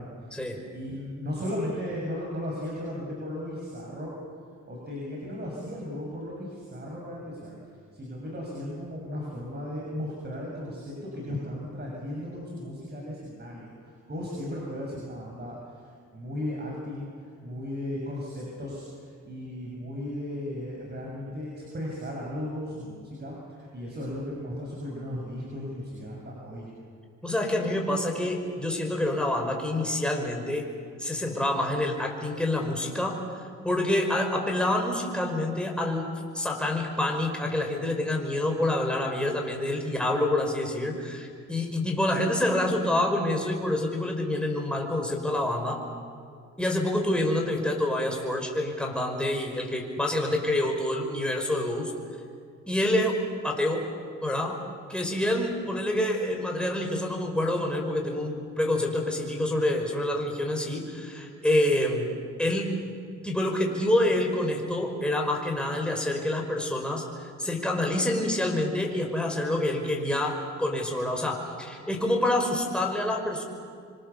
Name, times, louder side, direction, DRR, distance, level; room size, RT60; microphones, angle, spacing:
voice 1, 0.0-4.1 4.6-7.6 7.9-15.8 16.1-26.7, left 1 dB, 35° right, -3 dB, 7.2 m, -36 dB
voice 2, 27.2-30.7 31.0-33.2 33.6-45.8 46.6-51.9 52.7-53.8 54.2-54.6 54.9-62.1 62.4-62.7 63.2-73.4, left 1 dB, 5° left, 1 dB, 5.4 m, -27 dB
27.0 x 25.0 x 7.2 m, 2.2 s
cardioid pair, 90°, 30 cm